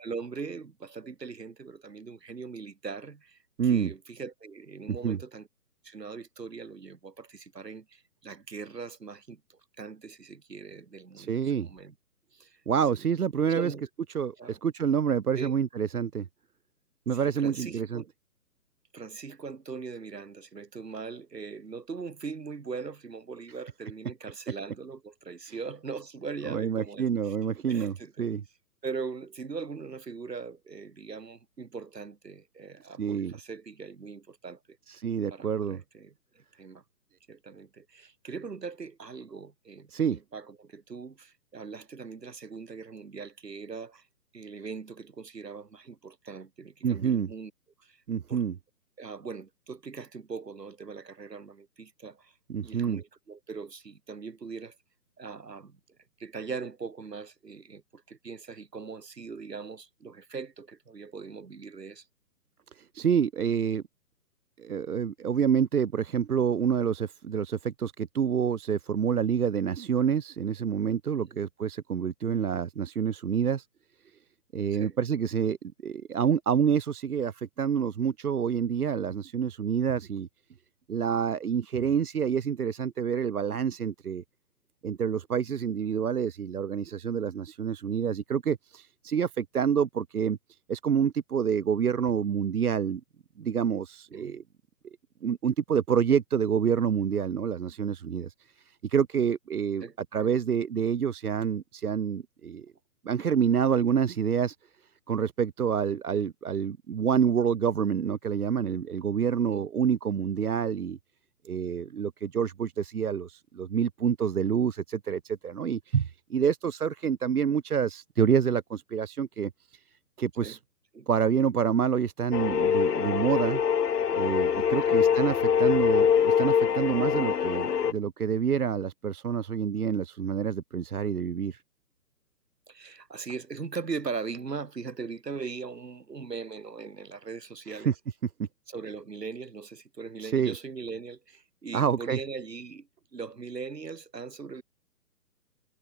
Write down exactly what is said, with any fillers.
al hombre bastante inteligente, pero también de un genio militar Mm, que, fíjate, en un ujú, momento tan convulsionado de historia lo llevó a participar en las guerras más importantes, si se quiere, del mundo en su sí. momento. Wow, sí, Sí, es la primera vez que son escucho ah, escucho el nombre, me parece sí, muy interesante. Me sí, parece muy Francisco interesante. Francisco Antonio de Miranda, si no estoy mal, eh, no tuvo un fin muy bueno. Simón Bolívar termina encarcelándolo por traición, no, bueno, ya Me ves cómo es. imagino, me imagino, Este, este, sí, pero un- sin duda alguna una figura, eh, digamos, importante, eh, ah, sí, polifacética y muy importante sí, de para, para acuerdo. este eh, tema, ciertamente. Quería preguntarte algo, eh, eh, Sí, Paco, porque tú hablaste también de la Segunda Guerra Mundial, que era el evento que tú considerabas más importante, en el que cambió el ujú, mundo. Por, ujú, ah, bueno, tú explicaste un poco, ¿no? El tema de la carrera armamentista y el ujú, comunismo, pero si también pudieras ah, ah, detallar un poco más eh, eh, por qué piensas y cómo han sido, digamos, los efectos que todavía podemos vivir de eso. sí, eh Eh, eh, obviamente, por ejemplo, uno de los ef de los efectos que tuvo, se formó la Liga de Naciones en ese momento, lo que después se convirtió en las Naciones Unidas. Eh, Sí, me parece que se eh, aún aún eso sigue afectándonos mucho hoy en día, las Naciones Unidas y la injerencia, y es interesante ver el balance entre entre los países individuales y la Organización de las Naciones Unidas. Y creo que sigue afectando porque es como un tipo de gobierno mundial, digamos, sí, eh, eh, un, un tipo de proyecto de gobierno mundial, ¿no? Las Naciones Unidas. Y creo que eh, sí, a través de, de ello se han, se han, eh, han germinado algunas ideas con respecto al, al, al One World Government, ¿no? Que le llaman el, el gobierno mm, único mundial y eh, lo que George Bush decía, los, los mil puntos de luz, etcétera, etcétera, ¿no? Y, y de esto surgen también muchas teorías de la conspiración que, que sí, pues, sí, para bien o para mal, hoy están de, de moda eh, y creo que están afectando, están afectando más de lo que, de lo que debiera a las personas hoy en día en las, sus maneras de pensar y de vivir. así es. Es un cambio de paradigma. Fíjate, ahorita veía un, un meme, ¿no? En, en las redes sociales sobre los millennials. No sé si tú eres millennial, yo Sí. soy millennial, Ah, y ok. ponían allí: los millennials han sobrevivido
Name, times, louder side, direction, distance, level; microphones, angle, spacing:
voice 1, 0.0-5.5 5.8-11.9 12.3-12.6 12.9-13.1 13.4-13.9 14.4-14.6 15.4-15.5 17.1-18.1 18.9-27.4 27.7-28.3 28.8-34.8 35.3-36.8 37.3-44.1 44.3-47.5 47.8-48.0 48.3-48.4 49.0-52.4 52.6-54.8 55.2-55.8 56.2-62.1 71.2-71.4 74.7-75.0 85.5-85.6 94.1-94.4 99.8-100.0 100.2-100.3 109.5-109.6 120.4-120.6 120.9-121.1 124.9-125.0 132.7-137.9 138.7-144.6, right 5 dB, 85° right, 7.0 m, -40 dB
voice 2, 3.6-3.9 4.9-5.2 11.2-11.7 12.7-13.7 14.1-16.3 17.1-18.0 25.5-25.6 26.5-28.4 33.0-33.3 34.9-35.8 39.9-40.2 46.8-47.3 48.1-48.6 52.5-53.0 62.7-63.8 64.6-73.7 74.5-80.3 80.9-84.2 84.8-90.4 90.7-93.0 93.4-94.4 95.2-99.8 100.1-102.7 103.0-104.6 105.1-111.0 111.4-119.8 120.2-120.6 121.1-123.6 124.1-131.6 137.7-137.9 140.2-140.5 141.7-142.2, right 7 dB, 65° right, 1.0 m, -27 dB
sound 1, 122.3-127.9, left 8 dB, 75° left, 1.1 m, -24 dB
hypercardioid pair, 180°, 48 cm